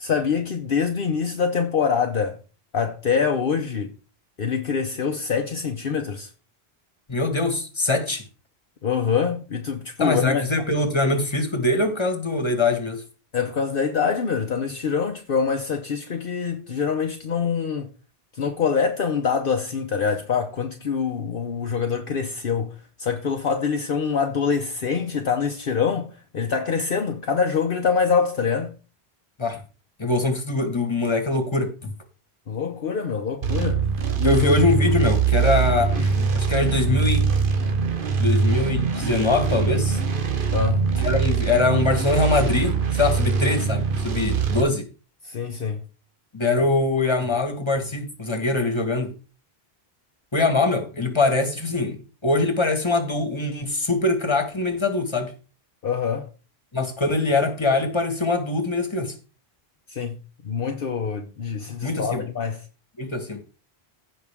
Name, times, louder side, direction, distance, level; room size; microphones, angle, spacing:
voice 1, 0.0-2.4 2.7-3.9 4.4-6.3 8.8-10.4 13.3-17.9 18.3-28.8 32.5-33.9 34.1-34.5 36.0-36.1 40.5-40.9 45.2-45.8 55.8-56.3 59.9-60.2 60.4-62.6, left 6 dB, 60° left, 1.0 m, -25 dB
voice 2, 7.1-8.2 10.0-13.0 29.4-29.6 30.0-31.9 34.2-37.3 38.2-40.0 41.0-44.9 46.3-49.1 50.3-55.3 56.7-59.1 61.8-62.2 63.0-63.4, left 2 dB, 25° left, 1.7 m, -23 dB
sound 1, 33.4-44.6, right 6 dB, 55° right, 1.2 m, -23 dB
15.5 x 5.5 x 3.6 m
omnidirectional pair, 1.1 m